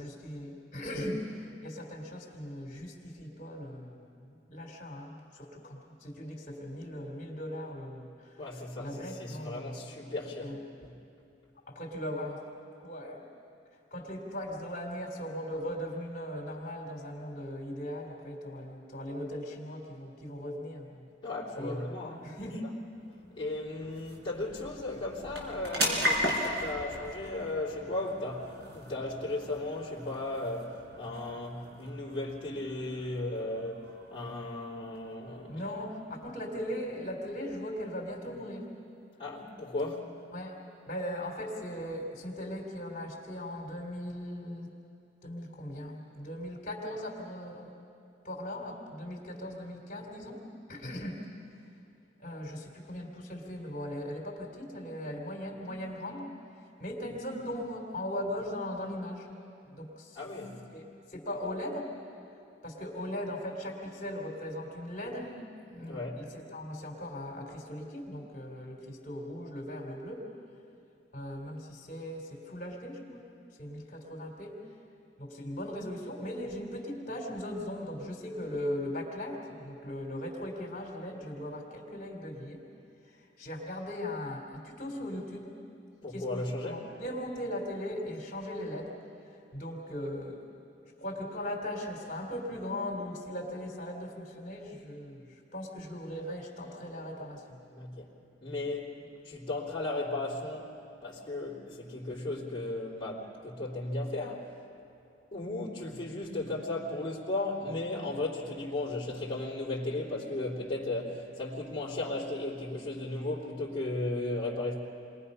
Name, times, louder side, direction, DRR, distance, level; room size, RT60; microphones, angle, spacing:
voice 1, 0.0-4.1 4.5-8.3 8.8-9.8 10.4-10.6 11.7-12.4 12.8-13.2 13.9-21.1 21.5-21.8 22.2-22.7 35.5-38.7 40.3-40.6 40.9-44.7 45.2-47.7 48.2-50.4 50.7-51.2 52.2-60.2 60.7-61.9 62.6-70.3 71.1-73.3 73.6-74.6 75.2-82.6 83.1-85.5 86.1-89.0 89.5-90.4 91.0-97.6, left 1 dB, 45° left, 0 dB, 3.4 m, -39 dB
voice 2, 8.4-10.5 10.8-10.9 21.2-22.3 23.3-35.6 39.2-40.1 60.1-60.6 65.9-66.3 86.0-86.8 97.7-98.1 98.4-98.9 99.2-100.7 101.0-104.6 105.3-114.7, left 2 dB, 30° left, -7 dB, 3.0 m, -36 dB
sound 1, 22.3-37.2, equal, 65° right, 4.7 m, -38 dB
29.0 x 22.0 x 5.6 m, 2.7 s
head